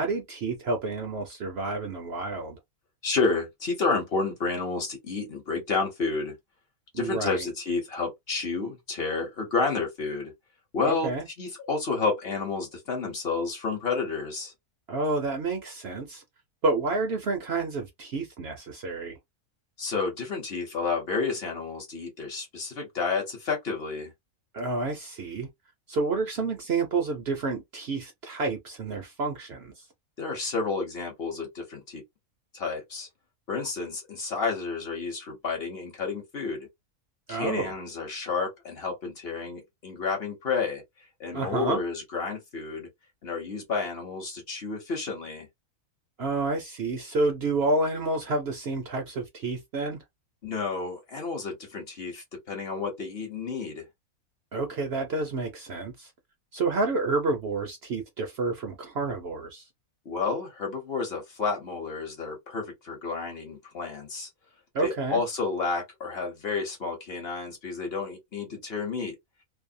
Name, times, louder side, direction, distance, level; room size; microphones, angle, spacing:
voice 1, 0.0-2.6 6.9-7.5 10.8-11.2 14.9-16.2 16.6-19.1 24.5-25.5 25.9-29.7 37.3-37.7 41.3-41.8 46.2-50.0 54.5-56.1 56.5-59.6 64.7-65.2, right 3 dB, 60° right, 0.7 m, -29 dB
voice 2, 3.0-6.4 7.0-10.3 10.7-11.1 11.4-14.5 19.8-24.1 30.2-32.0 32.5-33.1 33.5-36.7 37.3-40.8 41.2-42.9 43.2-45.5 50.4-53.8 60.0-64.3 64.8-69.1, left 4 dB, 50° left, 1.1 m, -30 dB
2.6 x 2.0 x 2.5 m
omnidirectional pair, 1.5 m